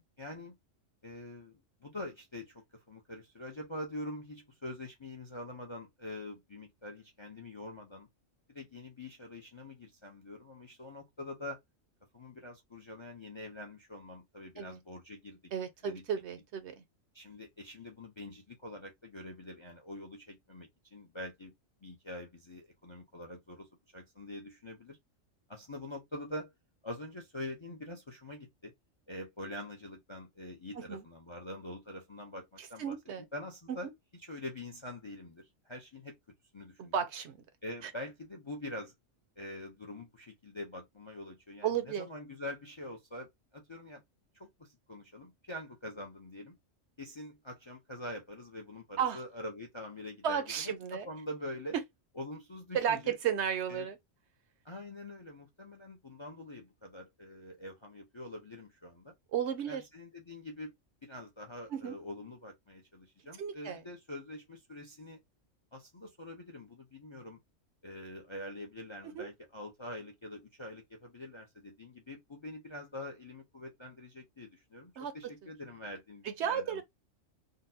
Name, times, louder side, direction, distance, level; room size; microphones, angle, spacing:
voice 1, 0.2-0.5 1.0-8.1 8.5-11.6 12.1-15.5 15.8-16.0 17.1-21.5 21.8-23.7 23.9-25.0 25.5-26.5 26.8-28.7 29.1-33.0 33.3-33.9 34.2-36.2 36.5-36.9 37.6-38.9 39.4-44.0 44.3-46.6 47.0-51.8 52.2-53.2 53.7-53.9 54.6-59.1 59.7-60.7 61.0-65.2 65.7-67.4 67.8-76.8, left 1 dB, 35° left, 0.5 m, -45 dB
voice 2, 15.5-16.8 30.7-31.0 32.6-33.2 36.8-37.4 37.8-37.9 41.6-42.1 49.0-49.2 50.2-51.1 52.7-53.9 59.3-59.8 61.7-62.0 63.4-63.8 69.2-69.3 75.0-75.1 76.2-76.8, right 8 dB, 65° right, 0.8 m, -33 dB
3.9 x 2.2 x 2.6 m
omnidirectional pair, 1.3 m